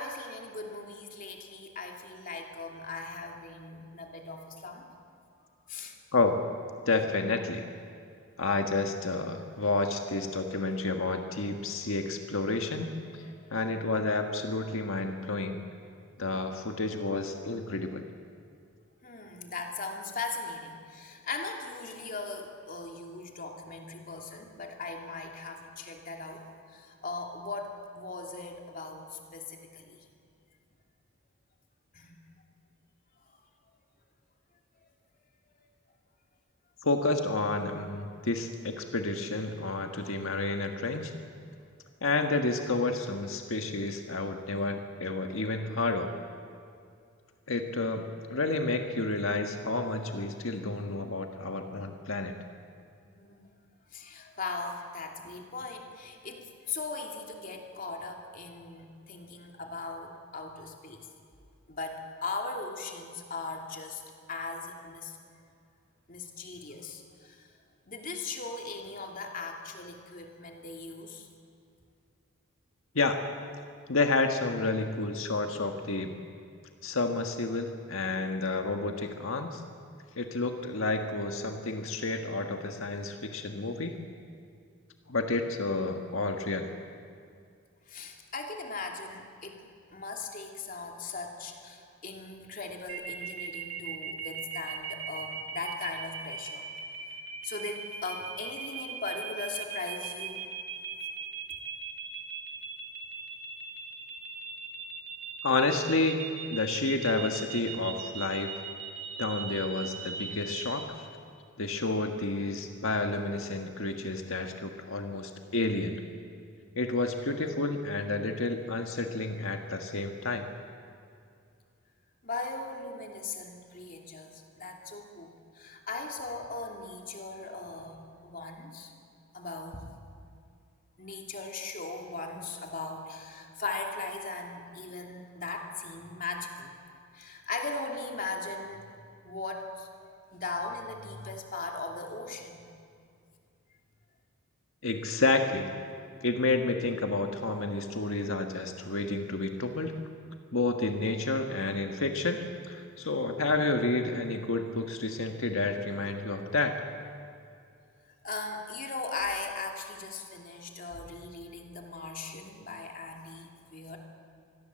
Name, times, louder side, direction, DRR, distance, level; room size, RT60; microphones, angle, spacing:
voice 1, 0.0-4.9 5.7-6.0 13.4-13.6 19.0-30.0 31.9-32.2 53.1-53.5 53.9-61.1 61.7-64.0 64.3-65.2 66.1-67.5 67.9-71.3 87.9-96.7 97.4-100.5 122.2-128.9 129.3-129.9 131.0-136.7 137.1-138.8 139.2-142.7 158.2-164.0, left 3 dB, 45° left, 2 dB, 2.9 m, -39 dB
voice 2, 6.9-7.7 8.4-13.2 13.5-15.6 16.2-18.0 36.8-41.1 42.0-46.1 47.5-52.4 72.9-73.2 73.9-76.1 76.8-79.6 80.2-84.0 85.1-86.7 105.4-106.2 106.5-108.5 109.2-111.0 111.6-116.0 116.7-120.5 144.8-145.7 146.2-150.0 150.5-156.8, left 3 dB, 85° left, 5 dB, 1.6 m, -30 dB
Beep Increase Noise, 92.9-110.8, right 7 dB, 80° right, 3.4 m, -39 dB
27.0 x 21.0 x 7.7 m, 2.3 s
head